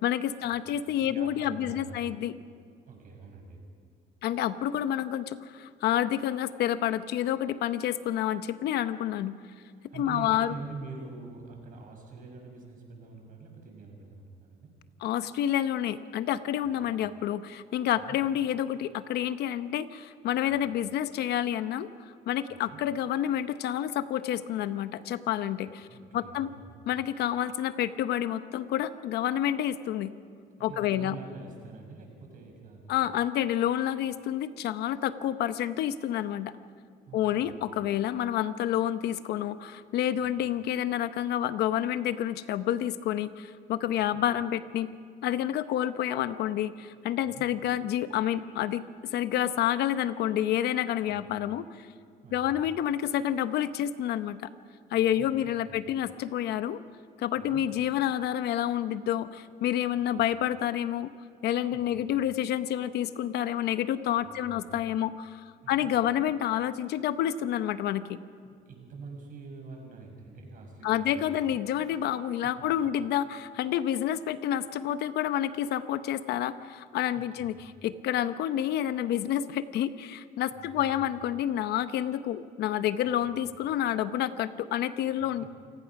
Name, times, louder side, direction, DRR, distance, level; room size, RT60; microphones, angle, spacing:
voice 1, 0.0-2.3 4.2-9.4 9.9-10.5 15.0-25.9 26.1-26.5 26.9-30.1 30.6-31.1 32.9-36.5 37.1-44.9 45.2-48.8 49.1-51.9 52.3-54.5 54.9-56.8 57.2-61.1 61.4-68.2 70.8-85.4, left 11 dB, 75° left, 12 dB, 0.9 m, -29 dB
voice 2, 1.0-2.0 2.9-3.6 9.7-14.7 18.0-18.2 20.5-20.6 22.5-22.8 25.9-26.7 30.6-32.9 37.1-37.5 44.0-44.1 47.3-47.4 51.1-51.3 52.2-52.6 55.1-55.8 57.3-57.6 60.1-60.2 61.7-62.0 64.2-64.6 65.6-65.9 68.7-71.4 72.4-72.7 77.1-77.5 80.5-81.0 83.2-83.5 85.2-85.5, right 4 dB, 55° right, 2 dB, 6.4 m, -45 dB
28.5 x 17.0 x 6.0 m, 2.1 s
cardioid pair, 110°, 17 cm